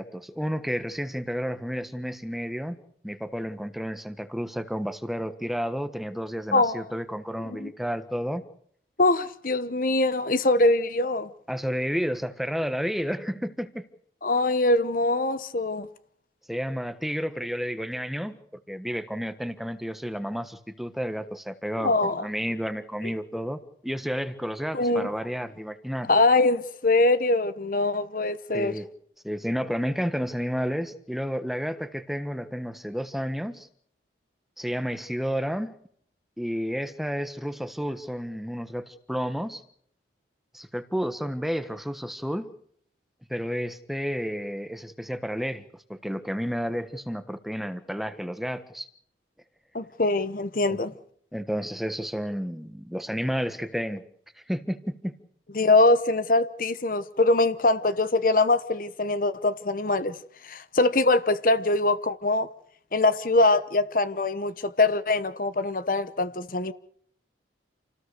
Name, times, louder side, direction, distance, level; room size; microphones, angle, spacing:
voice 1, 0.0-2.8 3.0-8.4 11.5-13.8 16.5-18.4 18.7-21.9 22.2-26.1 28.5-28.9 29.2-33.7 34.6-35.7 36.4-39.6 40.5-42.5 43.3-45.6 45.9-48.9 50.6-50.8 51.3-54.0 54.4-55.1, equal, ahead, 1.3 m, -31 dB
voice 2, 9.0-11.3 14.2-15.9 21.8-22.2 24.7-25.1 26.0-28.7 49.7-50.9 55.5-60.2 60.4-62.5 62.9-66.7, left 2 dB, 45° left, 1.0 m, -23 dB
28.5 x 18.5 x 6.7 m
head